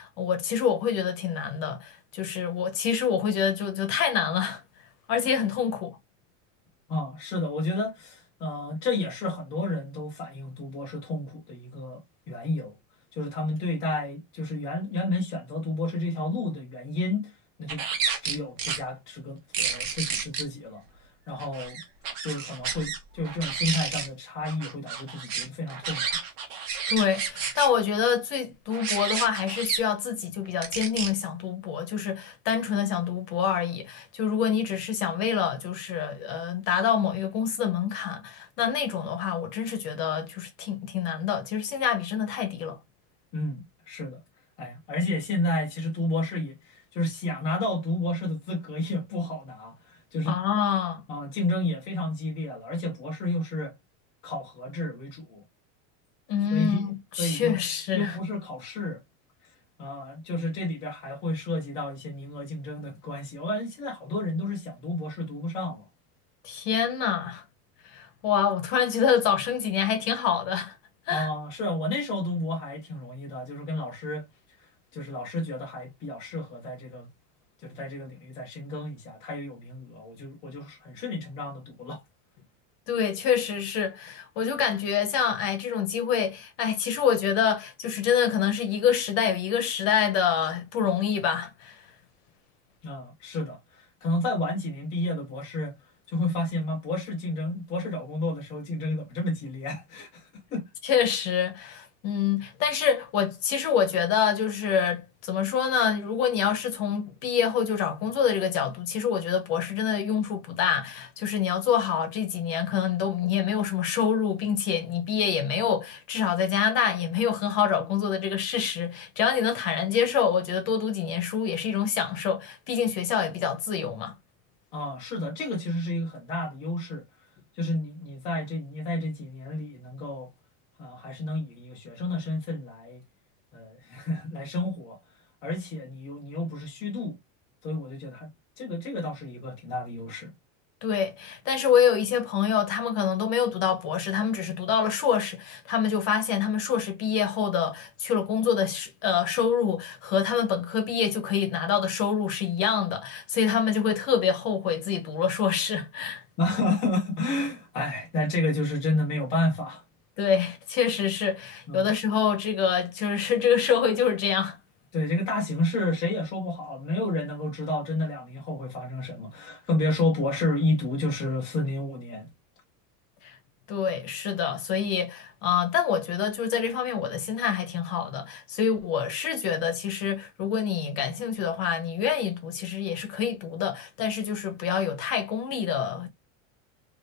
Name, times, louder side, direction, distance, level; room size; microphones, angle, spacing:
voice 1, 0.0-4.6 5.1-6.0 26.9-42.8 50.3-51.0 56.3-58.2 66.4-67.4 67.9-70.7 71.1-71.3 82.9-91.7 100.8-124.1 140.8-156.2 160.2-164.6 173.2-173.3 173.7-186.1, left 8 dB, 40° left, 0.8 m, -26 dB
voice 2, 6.9-12.0 12.3-12.7 13.2-17.3 17.6-20.8 21.3-21.8 22.2-26.2 43.3-44.2 44.6-50.4 51.1-53.7 54.2-55.4 56.5-56.9 57.2-57.6 57.9-59.0 59.8-65.8 71.1-74.2 74.9-77.1 77.6-82.0 92.8-95.7 96.1-100.7 124.7-127.0 127.5-130.3 130.8-133.0 133.5-135.0 135.4-137.2 137.6-138.3 138.6-140.3 156.4-159.8 161.7-161.9 164.9-172.3, left 2 dB, 15° left, 0.3 m, -31 dB
sound 1, 17.7-18.8 19.5-20.4 21.4-23.0 23.2-24.1 24.4-27.7 28.7-29.8 30.6-31.1, right 6 dB, 65° right, 1.0 m, -30 dB
2.6 x 2.5 x 3.2 m
cardioid pair, 180°, 39 cm